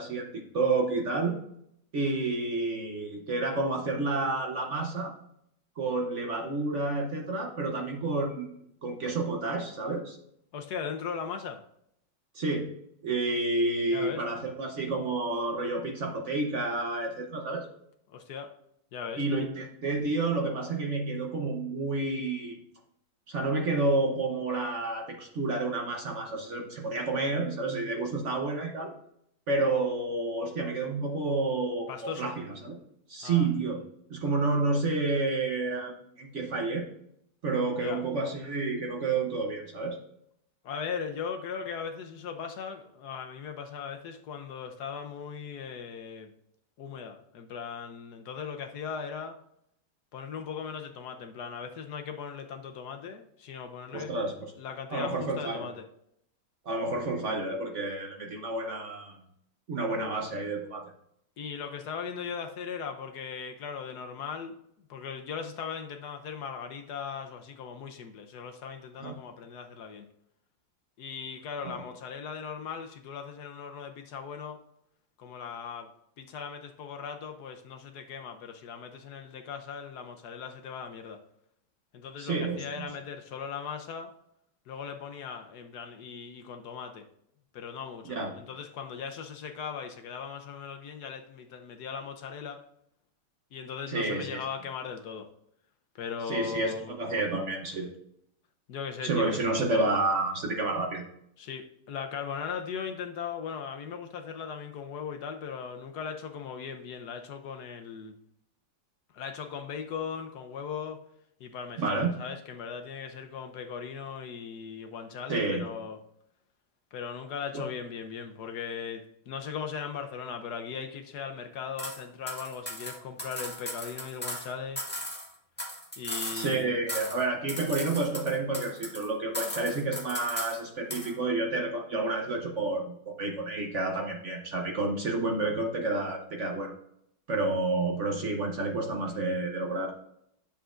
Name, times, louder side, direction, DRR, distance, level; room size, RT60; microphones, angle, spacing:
voice 1, 0.0-1.4 1.9-5.1 5.8-8.5 8.8-10.2 12.3-12.8 13.0-17.7 19.2-22.6 23.3-28.9 29.5-32.8 33.1-33.8 34.1-36.8 37.4-40.0 53.9-54.5 54.9-55.7 56.6-59.2 59.7-60.8 69.0-69.1 71.6-71.8 82.2-82.9 88.0-88.3 93.9-94.4 96.3-97.9 99.0-101.1 111.8-112.1 115.3-115.7 117.5-117.7 126.3-136.7 137.3-139.9, right 3 dB, 50° right, 2 dB, 1.0 m, -30 dB
voice 2, 10.5-11.6 13.9-14.2 18.1-18.5 18.9-19.3 31.9-32.4 33.2-33.5 37.8-38.0 40.6-46.3 46.8-49.4 50.1-54.1 54.6-55.8 61.4-64.5 64.9-70.1 71.0-74.6 75.2-75.9 76.2-81.2 81.9-84.1 84.7-87.0 87.5-92.6 93.5-95.3 95.9-97.0 98.7-99.3 101.4-108.2 109.1-111.0 111.4-116.0 116.9-124.8 126.0-127.1, left 6 dB, 65° left, 5 dB, 1.2 m, -38 dB
sound 1, 121.8-122.0 122.3-124.5 124.8-126.6 126.9-127.2 127.5-129.1 129.3-130.6 130.9-131.1, left 1 dB, 5° left, 1.5 m, -37 dB
10.0 x 6.9 x 2.5 m, 0.72 s
omnidirectional pair, 2.0 m